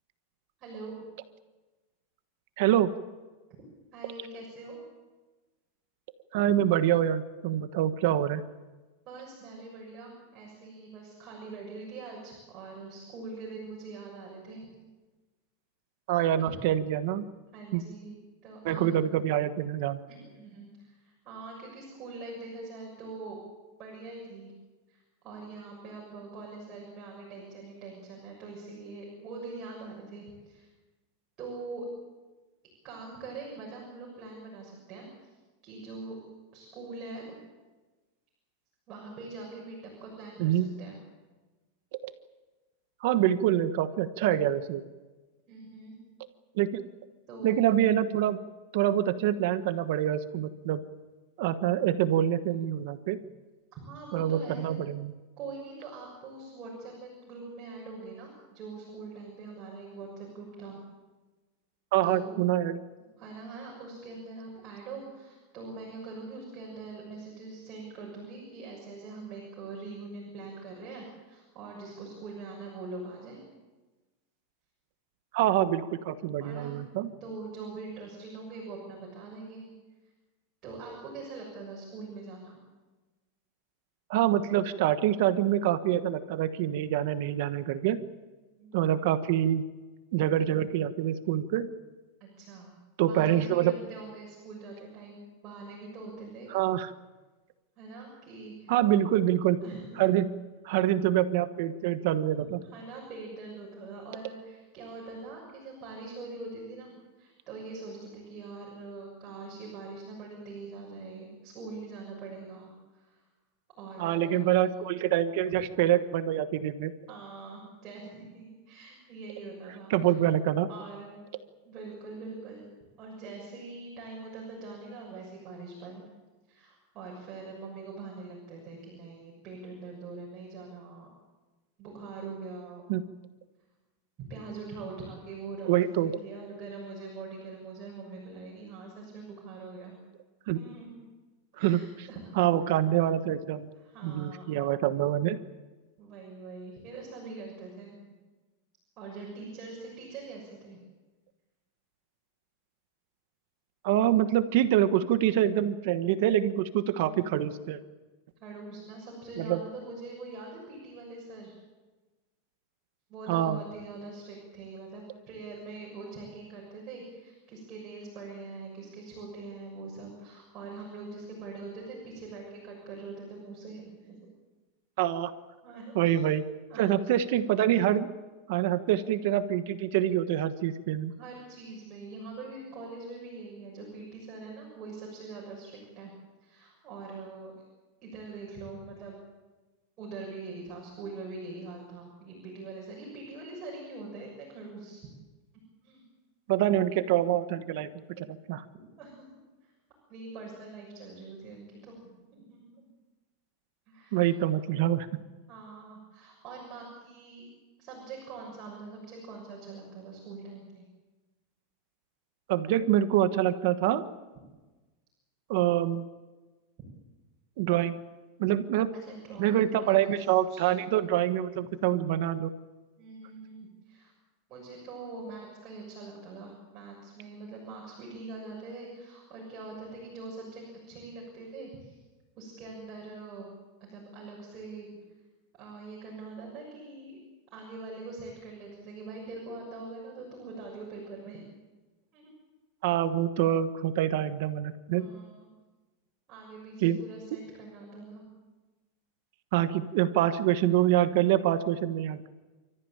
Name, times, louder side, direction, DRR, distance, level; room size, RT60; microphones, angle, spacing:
voice 1, 0.6-1.0 3.9-4.8 9.1-14.7 16.4-16.6 17.5-18.2 18.4-18.9 20.1-23.4 23.8-24.5 24.9-30.7 31.4-31.9 32.8-35.3 35.6-36.2 36.5-37.3 38.9-41.0 45.5-46.0 47.3-47.7 53.7-54.8 55.4-60.8 62.0-62.5 63.2-73.5 76.4-76.7 77.2-79.7 80.6-82.6 88.6-88.8 92.2-96.5 97.8-98.7 99.6-100.2 102.4-106.9 107.2-113.2 113.8-114.5 115.5-115.6 117.1-120.1 120.7-121.2 121.6-122.6 123.0-126.0 126.5-131.1 131.8-132.9 134.2-140.0 140.5-141.0 141.6-142.4 143.8-144.5 146.0-148.0 149.0-150.8 156.9-157.3 158.4-161.5 163.1-174.3 175.6-176.2 176.7-177.0 178.9-179.1 181.2-186.1 186.4-187.5 188.0-189.2 190.0-195.0 195.8-196.0 199.0-199.7 200.1-202.8 203.9-204.3 205.5-207.5 207.8-210.9 218.9-220.7 223.0-224.1 224.5-232.0 232.4-233.5 233.8-234.9 235.5-237.2 237.5-241.5 242.1-242.3 244.9-245.5 246.3-248.2, right 3 dB, 30° right, -2 dB, 6.9 m, -43 dB
voice 2, 2.6-2.9 6.3-8.4 16.1-17.2 17.7-17.8 18.6-20.0 40.4-40.7 43.0-44.8 46.6-46.8 47.4-48.4 48.7-50.8 51.4-53.2 54.1-55.1 61.9-62.8 75.3-77.1 84.1-88.0 88.7-89.6 90.1-91.7 93.0-93.7 96.5-96.9 98.7-99.6 100.0-100.3 100.6-102.6 114.0-116.9 119.9-120.7 132.9-133.0 135.6-136.1 140.5-140.6 141.6-142.1 142.3-143.7 144.0-145.4 153.8-157.8 159.4-159.6 163.3-163.6 175.0-175.3 175.9-176.4 176.8-178.1 178.5-181.1 196.5-197.9 198.2-198.6 204.1-205.2 212.5-214.0 215.5-216.0 217.6-218.0 218.4-218.9 219.4-222.5 242.8-245.1 246.8-247.0 249.5-252.3, right 12 dB, 60° right, 10 dB, 1.3 m, -26 dB
29.5 x 14.5 x 8.9 m, 1.2 s
supercardioid pair, 165°, 0 cm